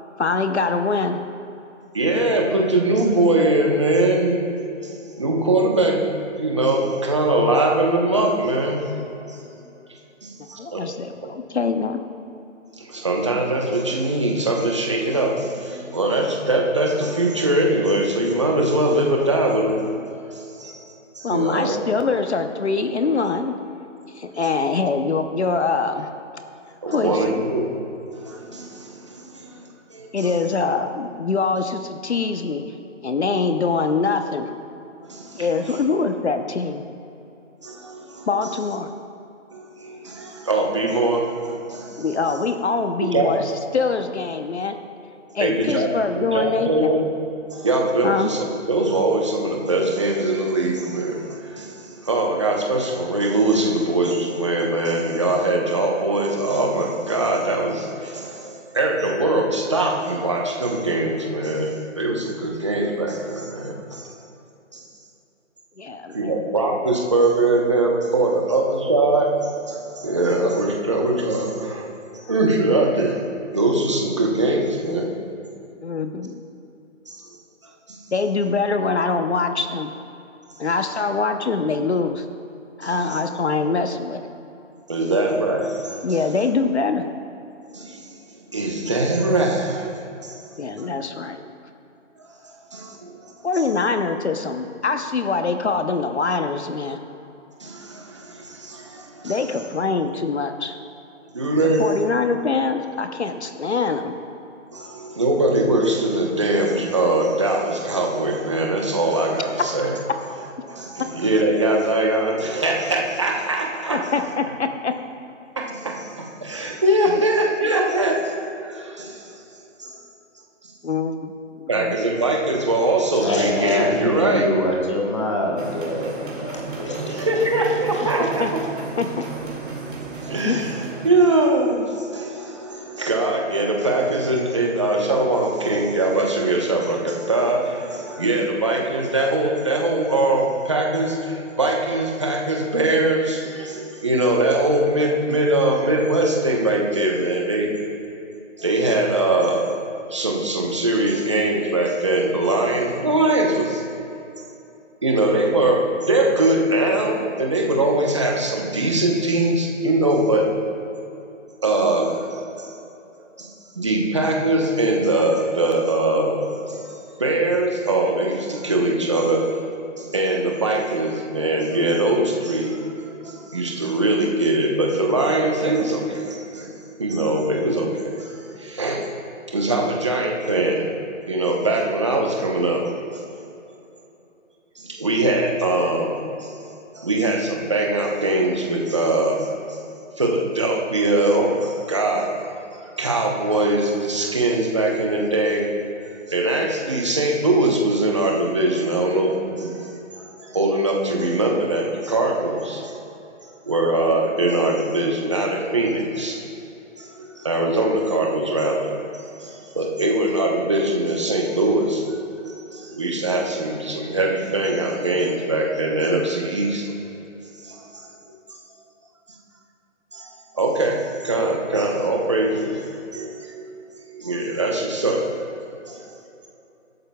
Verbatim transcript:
Finally got a win. Yeah, put the new boy in, man. New quarterback, you know, kind of liven them up, man. I said, okay, now. Sometimes that's what you need, something to shake it up. Well, that's that that's the future anyway, so you might as well live or die with it. Well, my Steelers are three and one, and hey, your your uh, who is it? It is uh, you always used to tease me, and they ain't doing nothing. Is who is that team? Baltimore. Oh, B-More. We uh we own B-More. It's a Steelers game, man. Hey, Pittsburgh doing their thing. Yeah, um, those are always some of the best games in the league, man. Oh my God, especially when Ray Lewis and the boys was playing, man. Y'all had y'all boys. Oh my God, that was the world stopped and watched them games, man. They were some good games back then, man. Yeah. You had Roethlisberger in there on the other side. Yeah, that was that was uh, those were some good games, man. Mm-hmm. They do better when I don't watch them. When I start watching them, they lose. Uh, that's why I ain't messing with it. Is that right? Yeah, they do better. Is that right? Yeah, that's right. forty-niners is some. I see why they call them the whiners, man. They complain too much. Do they? The forty-niner fans, I can't stand them. Nobody works than the damn uh, Dallas Cowboys, man. That's all I got to say. Yeah, guys, I got mm. Back in the Vikings were also yeah, you're right. You're right. Yeah. God, yeah, the Packers and, and uh, Shalom King, yeah, I'm about to be a Shalom King. Yeah, the Vikings, that whole, that whole uh, Packers, Vikings, Packers, Bears, you know, that whole mid, mid, uh, Midwest thing right there, man. They, they had uh, some, some serious games back then. The Lions, the Lions was, you know, they were, they're good now, and they would always have some decent teams, you know, but, uh, the Packers and the, the uh, Bears, oh, they used to kill each other. And the Vikings, man, yeah, those three used to really get it. But the Lions, they was okay. You know, they was okay. Because I'm a Giant fan. You know, back when I was coming up, we had um, we had some bang-out games with uh, Philadelphia. Oh, my God. Cowboys and the Skins back in the day. And actually, Saint Louis was in our division. I don't know, old enough to remember that. The Cardinals were uh, in our division, not in Phoenix. Arizona Cardinals, rather. But they were in our division in Saint Louis. We used to have some, some heavy bang-out games back then, the N F C East. Okay, kind of, kind of, all praises. Yeah, that's what's up.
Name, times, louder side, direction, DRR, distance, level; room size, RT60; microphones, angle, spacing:
voice 1, 0.2-1.2 10.6-12.0 21.2-23.6 24.1-26.1 26.9-27.5 30.1-32.6 33.0-34.5 35.3-36.8 38.3-38.9 42.0-43.4 43.7-44.8 45.3-47.0 48.0-48.3 65.8-66.4 75.8-76.4 78.1-79.9 80.6-82.2 82.8-84.3 86.0-87.1 90.6-91.4 93.4-97.0 99.2-100.8 101.6-104.1 113.9-114.9 117.1-117.2 120.8-121.9 128.4-128.5 129.0-129.2 130.4-130.6, left 4 dB, 60° left, 7 dB, 0.8 m, -24 dB
voice 2, 1.9-4.5 4.8-4.9 5.2-6.1 6.4-9.0 9.4-9.5 10.2-10.8 12.8-20.0 20.5-20.8 21.1-21.7 26.8-27.7 28.1-29.6 29.9-30.1 35.0-35.8 37.6-38.5 39.5-42.5 43.0-43.3 45.4-45.9 46.2-47.0 47.5-64.1 64.7-64.8 66.1-73.2 73.5-75.1 77.1-77.2 77.9-78.0 82.8-82.9 84.9-86.1 87.7-88.1 88.5-90.3 90.8-90.9 92.7-93.1 97.6-99.4 101.3-101.8 104.7-109.9 110.6-114.1 115.6-118.3 118.6-119.2 119.8-120.0 121.7-124.5 126.8-128.6 129.9-130.7 131.0-147.7 148.6-149.7 150.1-154.0 155.0-160.5 161.6-162.7 163.4-163.5 163.8-166.8 167.2-169.5 170.0-176.7 177.0-178.3 178.6-179.1 179.5-180.9 181.3-182.8 184.8-186.5 186.9-189.8 190.2-192.3 193.0-195.7 196.3-199.7 200.2-202.9 203.7-206.4 207.0-209.0 209.4-212.1 212.4-216.8 217.6-217.8 220.1-220.3 220.5-223.7 224.1-225.6 225.9-226.0, right 2 dB, 25° right, 0 dB, 0.9 m, -22 dB
voice 3, 123.1-127.2 127.9-128.1, left 1 dB, 25° left, -1 dB, 1.2 m, -25 dB
sound 1, 125.6-131.1, right 4 dB, 40° right, 2.2 m, -33 dB
20.5 x 12.0 x 2.3 m, 2.8 s
figure-of-eight pair, 170°, 38 cm